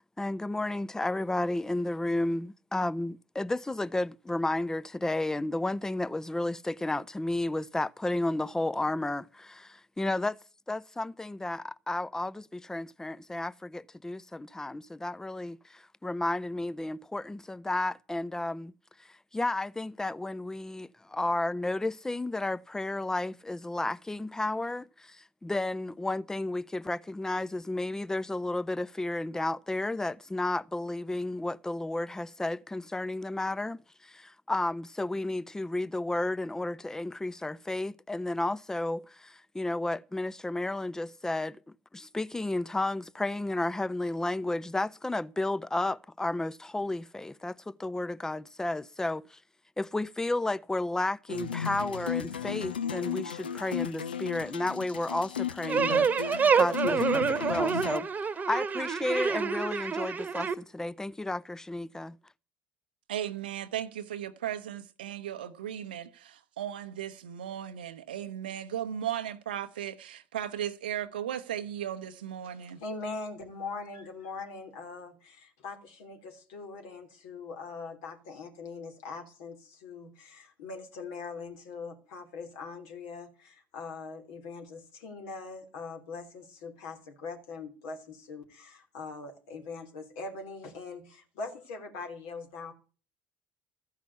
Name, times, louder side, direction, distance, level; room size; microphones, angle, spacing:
voice 1, 0.2-10.4 10.7-18.7 19.0-41.6 41.9-49.4 49.8-58.1 58.5-62.2, left 2 dB, 10° left, 0.6 m, -32 dB
sound 1, 51.3-58.0, left 8 dB, 90° left, 0.6 m, -35 dB
sound 2, 55.7-60.5, right 6 dB, 35° right, 1.1 m, -27 dB
voice 2, 63.1-72.8, right 10 dB, 85° right, 0.8 m, -36 dB
voice 3, 72.4-92.7, left 4 dB, 70° left, 3.3 m, -42 dB
14.5 x 5.6 x 9.7 m
hypercardioid pair, 60°, 5 cm